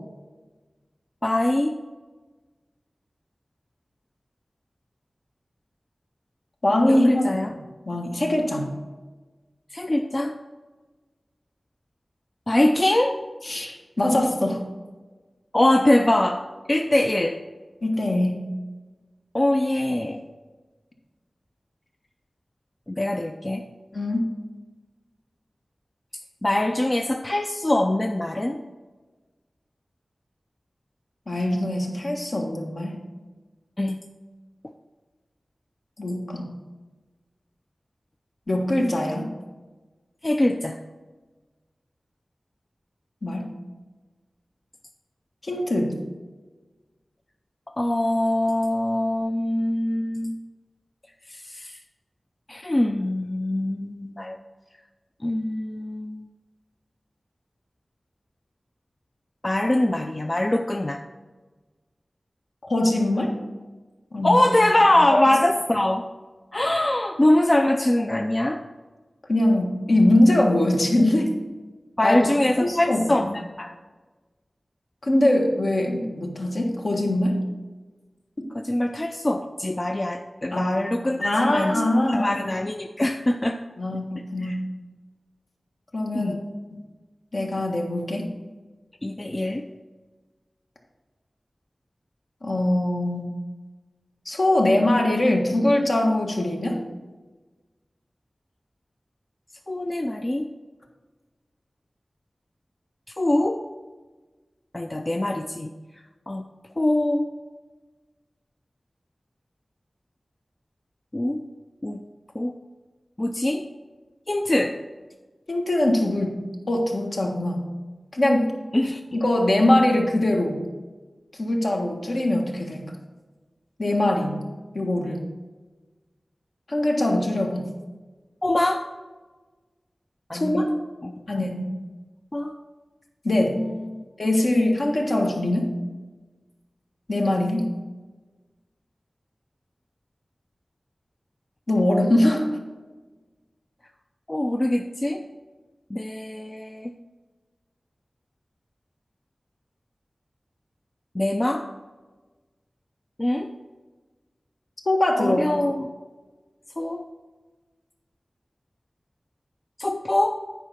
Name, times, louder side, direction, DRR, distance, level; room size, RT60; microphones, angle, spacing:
voice 1, 1.2-1.8 6.9-7.5 9.7-10.3 12.5-13.2 15.5-16.4 16.7-17.4 19.3-20.2 22.9-23.6 26.4-28.6 33.8-34.0 40.2-40.8 47.8-50.4 51.3-51.8 52.5-54.4 55.2-56.2 59.4-61.0 64.2-66.0 66.5-68.6 72.0-73.7 78.5-81.8 82.1-83.6 84.4-84.6 86.1-86.4 89.0-89.6 99.7-100.5 103.2-103.6 104.7-105.7 106.3-106.4 106.8-107.3 111.1-111.4 111.8-112.0 112.3-112.5 113.2-113.7 114.3-114.8 118.7-119.0 128.4-128.9 130.3-130.6 131.0-131.1 132.3-132.5 133.4-134.0 144.3-145.3 145.9-146.9 151.1-151.7 153.2-153.5 155.2-155.8 156.8-157.0 159.8-160.3, left 1 dB, 30° left, 5 dB, 0.4 m, -23 dB
voice 2, 6.6-7.3 7.8-8.8 13.4-14.6 17.8-18.4 23.9-24.2 31.3-33.0 36.0-36.5 38.5-39.3 43.2-43.5 45.4-46.0 62.6-63.3 64.1-64.4 65.1-65.2 69.3-71.3 72.0-72.3 72.6-73.2 75.0-77.4 80.5-80.8 81.2-82.4 83.8-84.6 85.9-86.4 87.3-88.3 92.4-93.3 94.2-96.8 115.5-116.4 116.7-117.7 118.1-118.5 119.1-120.6 121.4-122.8 123.8-124.4 124.7-125.2 126.7-127.7 130.3-130.7 131.3-131.7 133.2-133.6 134.2-135.7 137.1-137.6 141.7-142.5 154.8-155.5, left 1 dB, 65° left, 0 dB, 1.5 m, -22 dB
9.3 x 4.8 x 5.7 m, 1.3 s
wide cardioid pair, 65°, 0 cm